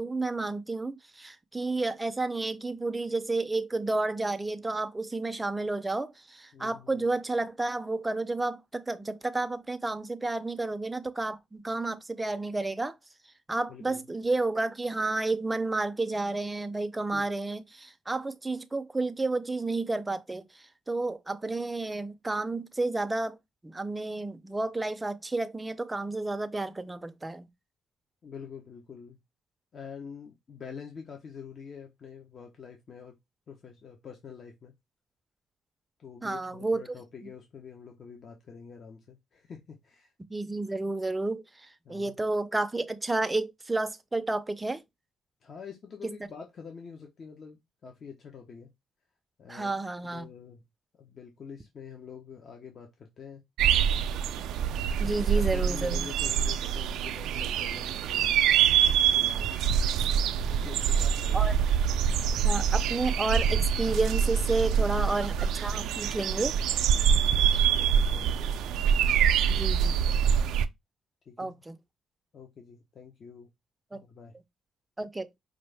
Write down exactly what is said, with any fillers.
मैं मानती हूँ कि ऐसा नहीं है कि पूरी जैसे एक दौड़ जा रही है तो आप उसी में शामिल हो जाओ। आपको जो अच्छा लगता है आप वो करो। जब आप तक जब तक आप अपने काम से प्यार नहीं करोगे ना तो का, काम आपसे प्यार नहीं करेगा। आप बिल्कुल। बस ये होगा कि हाँ एक मन मार के जा रहे हैं भाई, कमा रहे हैं। आप उस चीज को खुल के वो चीज नहीं कर पाते। तो अपने काम से ज्यादा अपने वर्क लाइफ अच्छी रखनी है तो काम से ज्यादा प्यार करना पड़ता है। बिल्कुल, बिल्कुल। एंड बैलेंस भी काफ़ी ज़रूरी है अपने वर्क लाइफ में और प्रोफेस पर्सनल लाइफ में। तो वो भी एक हाँ बहुत वो बड़ा तो टॉपिक है, उसमें भी हम लोग कभी बात करेंगे आराम से। जी जी जरूर जरूर। ये हाँ। तो काफी अच्छा एक फिलोसफिकल टॉपिक है। हाँ, इसमें तो कभी किस तरह। बात ख़त्म ही नहीं हो सकती, मतलब काफ़ी अच्छा टॉपिक है। हाँ हाँ हाँ। एंड अब बिल्कुल इसमें हम लोग आगे बात करते हैं। जी जी जरूर बाकी रहेंगे जरूर। तो हम लोग मतलब बिना ब्रेक वगैरह के आगे भी बात और करेंगे। हाँ अपने और एक्सपीरियंस से थोड़ा और अच्छा हम सीख लेंगे। ओके, जी जी। ठीक है। Okay. Okay ji, thank you. Bye bye. Okay.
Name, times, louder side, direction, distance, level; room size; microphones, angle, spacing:
voice 1, 0.0-12.9 13.5-23.4 23.6-27.5 36.2-36.8 40.3-44.8 46.0-46.1 49.5-50.3 55.0-56.1 61.3-61.5 62.4-66.6 69.5-70.0 71.4-71.8 73.9-74.0 75.0-75.3, right 2 dB, 15° right, 0.5 m, -31 dB
voice 2, 6.5-7.1 13.7-14.0 17.1-17.2 28.2-29.2 29.7-33.1 33.5-34.7 36.0-40.1 41.8-42.1 45.4-47.6 47.8-48.7 49.4-49.7 50.0-50.6 51.0-53.4 54.9-58.3 59.2-59.6 60.5-61.5 64.8-65.6 67.1-69.3 69.6-69.7 71.3-71.5 72.3-73.5 73.9-74.3, left 6 dB, 50° left, 1.0 m, -46 dB
sound 1, 53.6-70.7, right 8 dB, 85° right, 0.4 m, -25 dB
5.2 x 2.6 x 3.4 m
cardioid pair, 90°, 0 cm